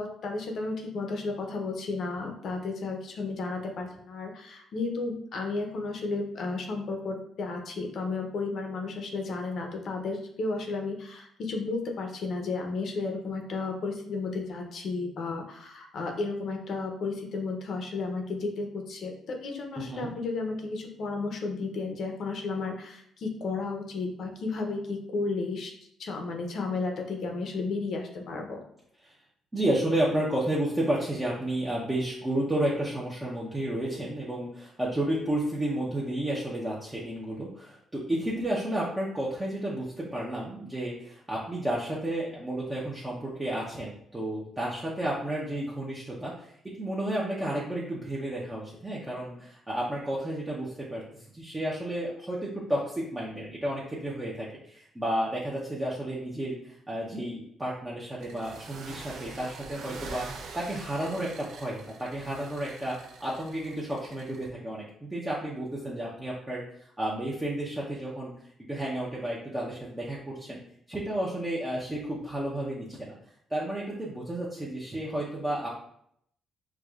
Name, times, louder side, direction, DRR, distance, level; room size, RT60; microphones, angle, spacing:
voice 1, 0.0-25.7 26.0-28.6, left 3 dB, 65° left, 3 dB, 0.6 m, -33 dB
voice 2, 19.8-20.1 29.0-29.1 29.5-51.0 51.3-66.6 67.0-68.3 68.7-70.6 70.9-73.2 73.5-75.7, right 1 dB, 15° right, -5 dB, 0.7 m, -32 dB
sound 1, 58.2-64.5, right 4 dB, 70° right, 0.5 m, -45 dB
4.7 x 2.2 x 2.4 m, 0.70 s
cardioid pair, 90°, 0 cm